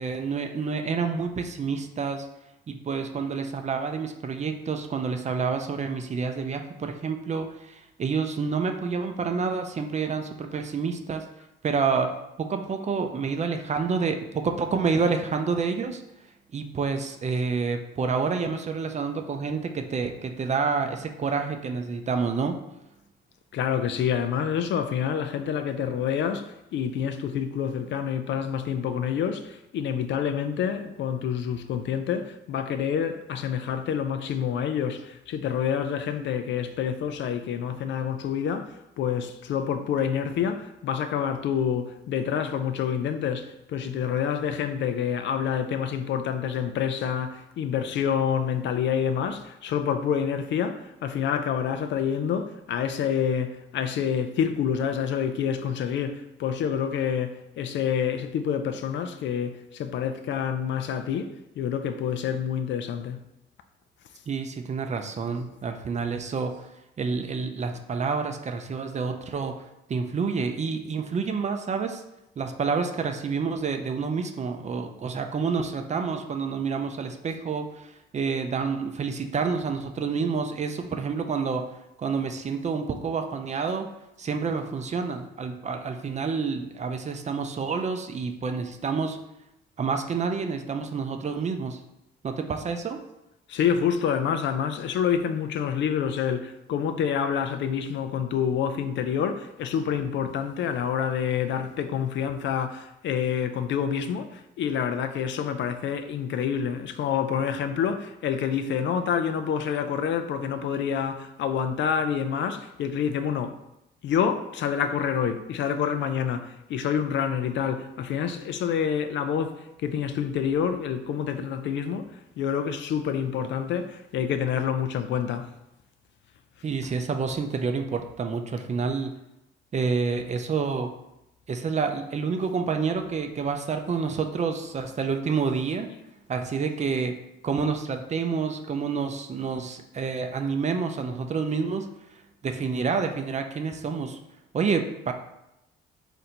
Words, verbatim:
eh, no e no eran muy pesimistas y, pues, cuando les hablaba de mis proyectos, cuando les hablaba sobre mis ideas de viaje, por ejemplo, ellos no me apoyaban para nada, siempre eran súper pesimistas, pero poco a poco me he ido alejando de poco a poco me he ido alejando de ellos y, pues, eh, por ahora ya me estoy relacionando con gente que te que te da ese coraje que necesitamos, ¿no? Claro que sí, además eso, al final la gente a la que te rodeas y tienes tu círculo cercano y pasas más tiempo con ellos, inevitablemente con tu subconsciente va a querer asemejarte lo máximo a ellos. Si te rodeas de gente que es perezosa y que no hace nada con su vida, pues solo por pura inercia vas a acabar tú detrás por mucho que intentes. Pero si te rodeas de gente que habla de temas importantes de empresa, inversión, mentalidad y demás, solo por pura inercia, al final acabarás atrayendo a ese, a ese círculo, ¿sabes? A eso que quieres conseguir. Por eso yo creo que ese, ese tipo de personas que se parezcan más a ti, yo creo que puede ser muy interesante. Sí, sí tienes razón. Al final eso, el, el- las palabras que recibas de otro te influye y influyen más, ¿sabes? Las palabras que recibimos de, de uno mismo, o, o sea, cómo nos tratamos cuando nos miramos al espejo, eh, dan, felicitarnos a nosotros mismos. Eso, por ejemplo, cuando, cuando me siento un poco bajoneado, siempre me funciona. Al, al, al final, a veces estamos solos y pues necesitamos, a más que nadie, necesitamos a nosotros mismos. ¿No te pasa eso? Sí, justo, además, además, eso lo dicen mucho en los libros, el cómo te hablas a ti mismo con tu voz interior es súper importante a la hora de darte confianza eh, contigo mismo y la verdad que eso me parece increíble. Es como, por ejemplo, el que dice, no, tal, yo no puedo salir a correr porque no podría aguantar y demás, y el que dice, bueno, yo saldré a correr hoy y saldré a correr mañana y soy un runner y tal. Al final es eso de la voz que tienes tu interior, el cómo te tratas a ti mismo, yo creo que es súper importante y hay que tenerlo mucho en cuenta. Y si esa voz interior importa mucho, al final eh, eso, ese es la- el único compañero que, que va a estar con nosotros hasta el último día, así de que cómo nos tratemos, cómo nos, nos eh, animemos a nosotros mismos, definirá, definirá quiénes somos. Oye, pa-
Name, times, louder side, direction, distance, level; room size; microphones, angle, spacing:
voice 1, 0.0-2.3 2.7-11.2 11.6-12.1 12.4-16.0 16.5-22.6 64.3-66.5 67.0-69.6 69.9-72.0 72.4-81.7 82.0-83.9 84.2-89.2 89.8-91.8 92.2-93.0 126.6-129.1 129.7-130.9 131.5-135.9 136.3-137.2 137.4-141.9 142.4-144.2 144.5-145.1, right 5 dB, 35° right, 0.5 m, -28 dB
voice 2, 23.5-38.7 39.0-63.2 93.5-113.5 114.0-122.1 122.4-125.5, left 8 dB, 65° left, 0.4 m, -27 dB
3.8 x 2.6 x 4.3 m
cardioid pair, 90°, 20 cm